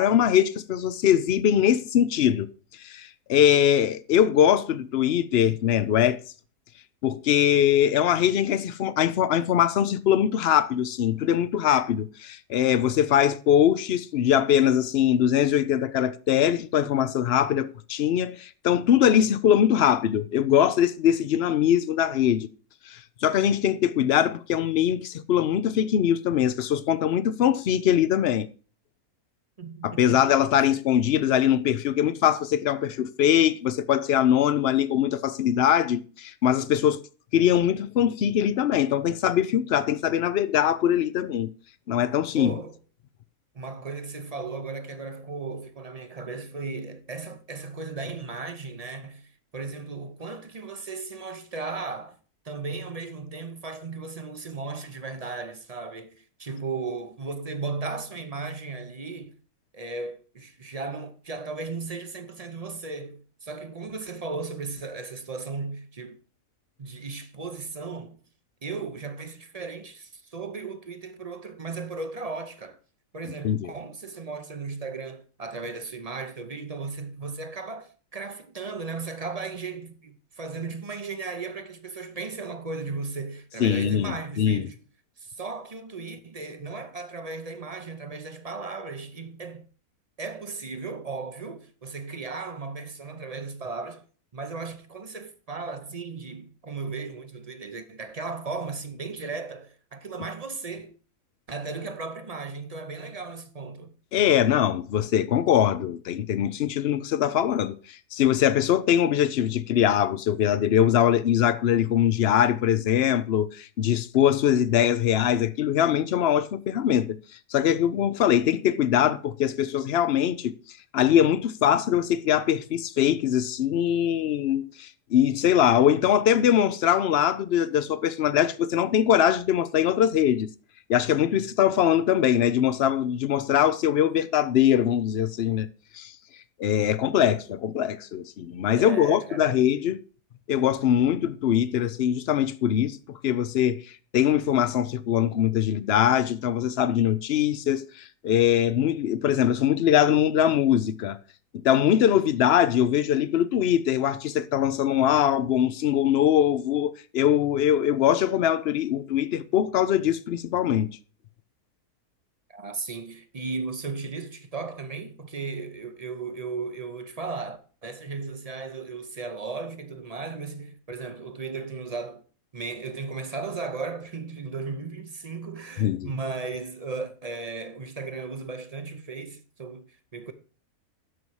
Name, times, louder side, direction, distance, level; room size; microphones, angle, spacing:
voice 1, 0.0-2.5 2.8-6.2 7.0-22.5 22.9-28.5 29.8-37.0 37.3-41.5 41.9-42.5 73.4-73.7 83.6-84.6 104.1-107.8 108.1-117.2 117.5-120.5 120.9-130.5 130.9-135.7 135.9-136.1 136.6-140.0 140.5-143.8 144.1-151.2 151.6-160.9 175.8-176.1, left 10 dB, 60° left, 0.7 m, -22 dB
voice 2, 29.6-30.8 42.3-42.7 43.5-52.2 52.4-59.4 59.7-66.2 66.8-68.2 68.6-72.8 73.1-84.8 85.2-89.7 90.2-94.0 94.3-100.9 101.5-103.9 131.3-131.5 138.8-139.7 162.5-172.2 172.5-180.3, right 4 dB, 35° right, 0.7 m, -36 dB
12.5 x 5.5 x 4.7 m
omnidirectional pair, 1.6 m